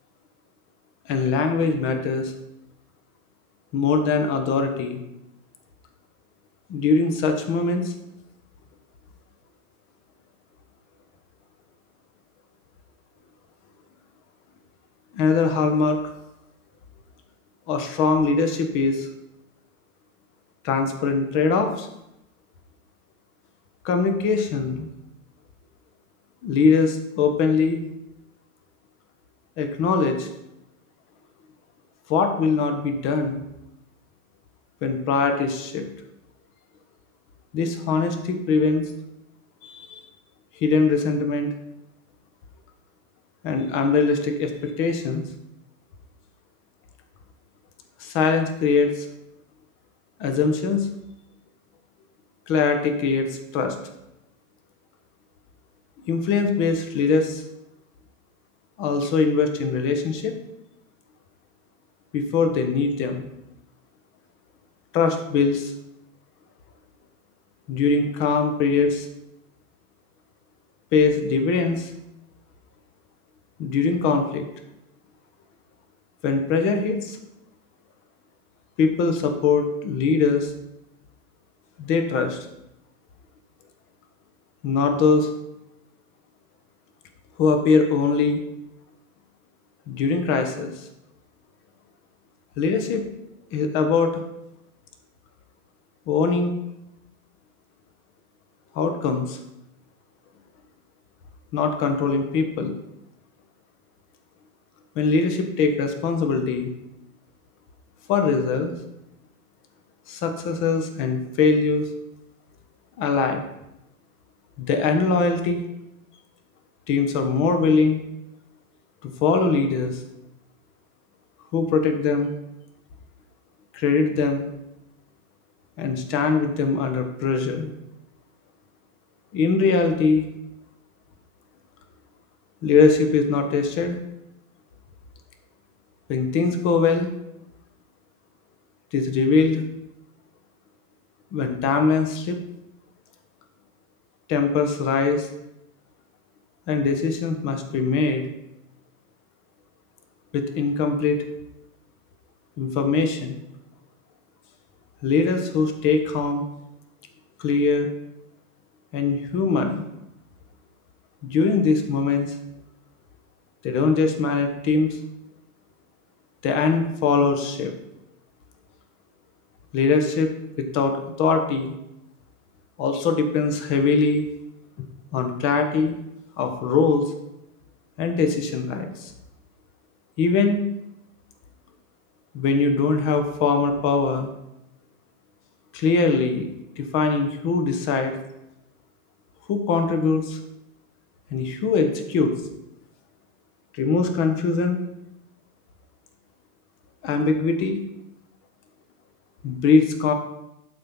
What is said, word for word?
And language matters more than authority. During such moments, another hallmark of strong leadership is transparent trade offs. Communication leaders openly acknowledge what will not be done when priorities shift. This honesty prevents hidden resentment and unrealistic expectations. Silence creates assumptions, clarity creates trust. Influence based leaders also invest in relationships before they need them. Trust builds during calm periods, pays dividends during conflict. When pressure hits, people support leaders they trust, not those who appear only during crisis. Leadership is about owning outcomes, not controlling people. When leadership takes responsibility for results, successes, and failures alike, they end loyalty. Teams are more willing to follow leaders who protect them, credit them, and stand with them under pressure. In reality, leadership is not tested when things go well, it is revealed when timelines slip, tempers rise, and decisions must be made with incomplete information. Leaders who stay calm, clear, and human during these moments, they don't just manage teams, they end followership. Leadership without authority also depends heavily on clarity of roles and decision rights. Even when you don't have formal power, clearly defining who decides, who contributes, and who executes removes confusion, ambiguity, breeds co-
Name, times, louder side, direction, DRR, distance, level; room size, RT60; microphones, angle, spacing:
voice 1, 1.1-2.3 3.7-5.0 6.7-7.9 15.1-16.0 17.7-19.1 20.6-21.9 23.8-24.9 26.4-27.8 29.6-30.3 32.1-33.4 34.8-35.8 37.5-38.9 39.6-40.0 40.6-41.5 43.4-45.2 48.0-49.1 50.2-50.9 52.5-53.8 56.1-57.4 58.8-60.3 62.1-63.2 64.9-65.7 67.7-69.1 70.9-71.9 73.6-74.4 76.2-77.2 78.8-80.5 81.8-82.4 84.6-85.3 87.4-88.4 89.9-90.7 92.6-93.0 93.5-94.2 96.1-96.6 98.7-99.4 101.5-102.7 104.9-106.7 108.1-108.7 110.1-111.9 113.0-113.4 114.6-115.6 116.9-118.0 119.0-120.0 121.5-122.3 123.7-124.5 125.8-127.7 129.3-130.3 132.6-134.0 136.1-137.1 138.9-139.6 141.3-142.4 144.3-145.3 146.7-148.3 150.3-151.2 152.6-153.4 155.0-156.4 157.4-157.9 158.9-159.8 161.2-162.4 163.6-165.0 166.4-167.7 169.7-171.7 172.8-174.2 175.1-176.0 176.4-177.0 178.0-179.1 180.2-180.6 182.3-184.3 185.7-186.5 186.8-188.1 189.5-190.4 191.3-192.3 193.7-194.8 197.0-197.8 199.4-200.1, left 4 dB, 30° left, 7 dB, 1.2 m, -22 dB
11.5 x 4.5 x 5.5 m, 0.86 s
figure-of-eight pair, 110°, 44 cm